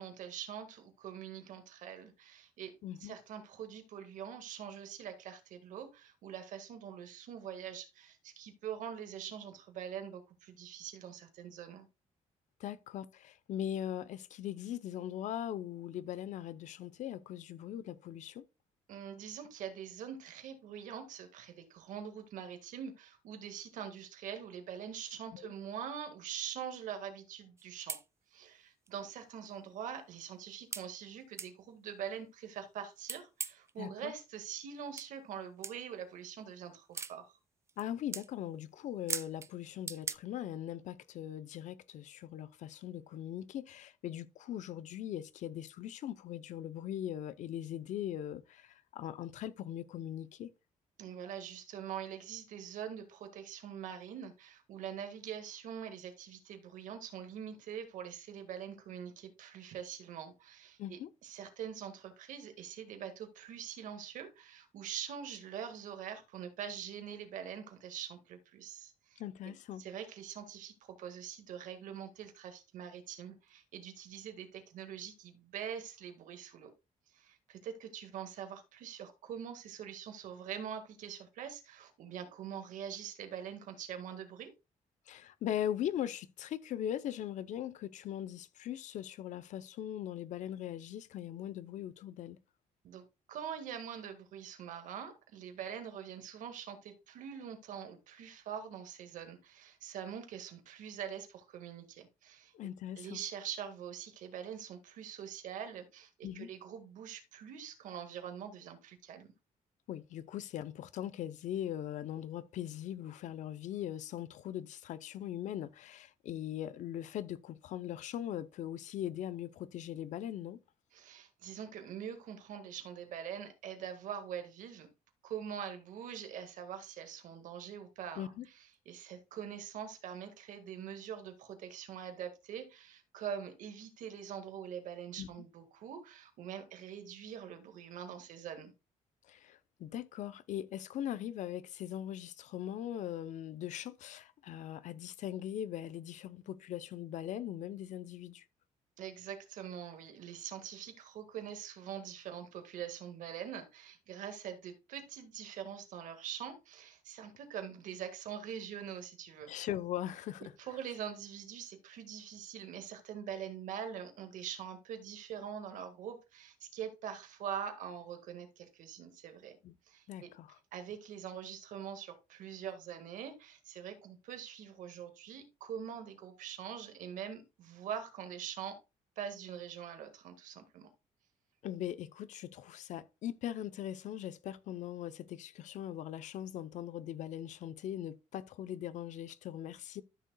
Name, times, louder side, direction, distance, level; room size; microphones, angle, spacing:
voice 1, 0.0-2.8 3.0-11.9 18.9-28.0 28.3-37.4 51.0-76.7 77.1-84.5 92.8-102.5 103.0-109.3 120.9-124.9 125.2-128.3 128.9-138.7 149.0-159.5 160.6-169.6 169.9-170.3 170.7-178.8 179.2-180.9, right 8 dB, 80° right, 1.8 m, -44 dB
voice 2, 2.8-3.2 12.6-18.4 25.3-25.5 33.8-34.1 37.8-50.5 60.8-61.1 69.2-69.8 85.1-92.4 102.5-103.2 106.2-106.5 109.9-120.6 128.2-128.5 135.2-135.3 139.2-148.4 159.5-160.5 169.6-169.7 170.1-170.6 181.6-190.0, left 11 dB, 70° left, 0.7 m, -40 dB
sound 1, 27.6-27.7 27.9-28.0 28.9-29.0 29.5-29.6 30.7-30.9 31.4-31.5 33.0-33.7 35.0-35.1 35.6-35.8 36.9-37.1 37.7-37.8 38.1-38.3 39.1-39.5 39.9-40.2, right 5 dB, 20° right, 0.3 m, -38 dB
13.0 x 6.5 x 2.3 m
cardioid pair, 155°, 13 cm